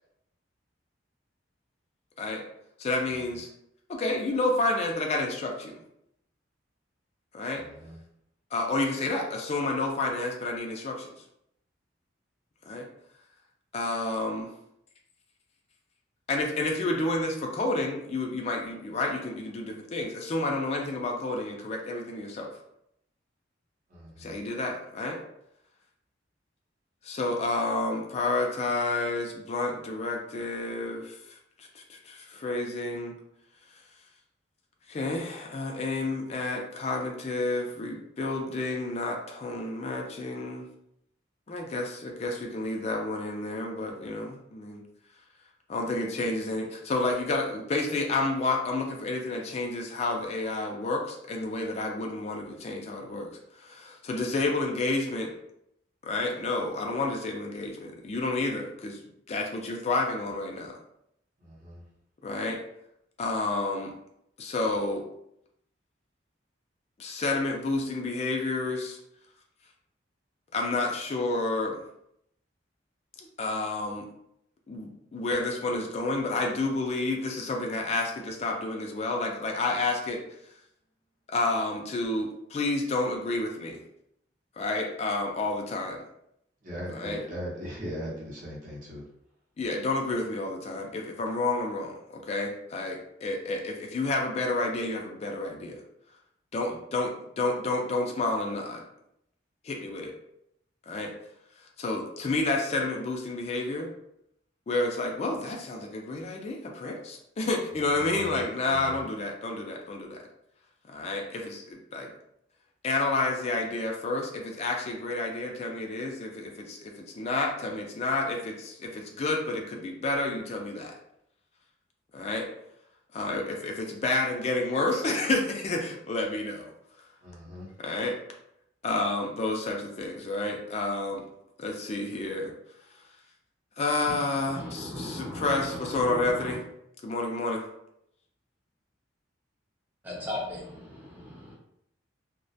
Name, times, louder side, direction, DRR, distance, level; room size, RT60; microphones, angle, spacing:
voice 1, 2.8-3.5 3.9-5.7 7.3-7.6 8.5-11.1 12.7-12.8 13.7-14.5 16.3-22.5 24.2-25.2 27.0-33.2 34.9-40.7 41.5-44.8 45.7-55.3 56.0-59.0 59.3-60.7 62.2-62.6 63.2-63.9 64.4-65.0 67.0-69.0 70.5-71.8 73.2-74.1 74.7-80.2 81.3-83.8 84.6-86.0 86.9-87.2 89.6-95.8 96.5-98.8 99.6-100.1 100.8-101.1 101.6-103.9 104.7-110.2 110.9-112.1 112.8-120.9 122.1-122.5 123.1-126.6 127.8-128.1 128.8-131.2 131.6-132.5 133.8-136.6 137.0-137.7, left 2 dB, 35° left, 1 dB, 0.3 m, -30 dB
voice 2, 7.5-8.0 23.9-24.3 61.4-61.8 86.6-89.0 107.9-108.4 108.7-109.0 127.2-127.7, equal, 45° right, -6 dB, 0.7 m, -39 dB
voice 3, 134.5-136.6 140.0-141.6, left 1 dB, 10° right, -4 dB, 0.6 m, -37 dB
2.3 x 2.1 x 2.6 m, 0.76 s
head